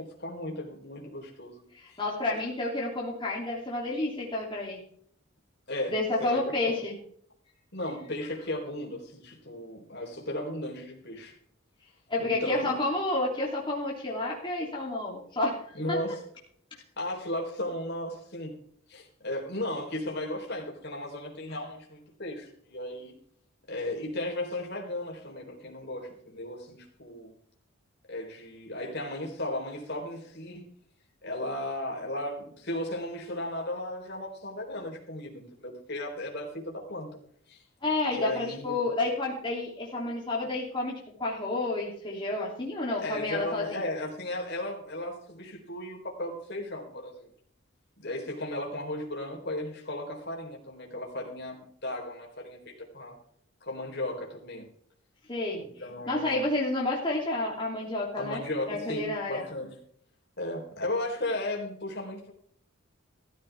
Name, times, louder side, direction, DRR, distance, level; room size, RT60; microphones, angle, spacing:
voice 1, 0.0-2.0 5.7-6.8 7.7-11.3 12.2-12.8 15.7-16.1 17.0-18.6 18.9-23.1 23.7-27.3 28.1-30.7 31.2-37.1 37.5-37.6 38.1-38.8 43.0-47.3 48.0-53.1 53.6-54.7 55.5-56.4 58.1-59.7 60.4-62.3, left 1 dB, 50° left, 0 dB, 4.0 m, -35 dB
voice 2, 2.0-4.8 5.9-6.9 12.1-16.0 37.8-43.8 55.3-55.6 56.1-59.4, left 2 dB, 25° left, -3 dB, 3.0 m, -30 dB
14.5 x 13.5 x 3.6 m, 0.63 s
head